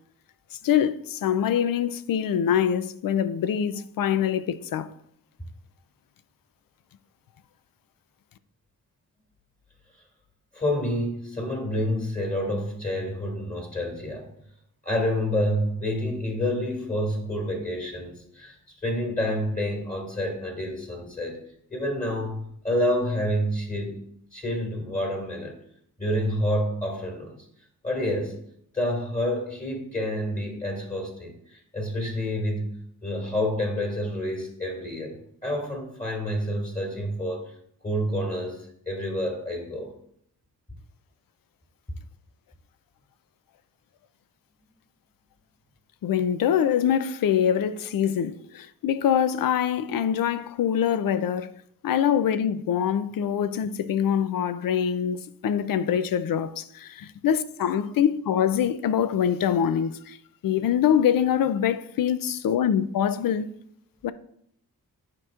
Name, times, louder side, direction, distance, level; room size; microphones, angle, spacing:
voice 1, 0.6-4.9 46.0-51.5 51.8-60.2 60.4-63.5 64.0-64.1, left 9 dB, 60° left, 0.5 m, -24 dB
voice 2, 10.5-14.3 14.8-18.5 18.8-21.4 21.7-24.0 24.3-25.6 26.0-27.3 27.8-28.4 28.7-37.5 37.8-39.9, left 1 dB, 20° left, 2.0 m, -28 dB
10.5 x 4.5 x 2.4 m
cardioid pair, 60°, 38 cm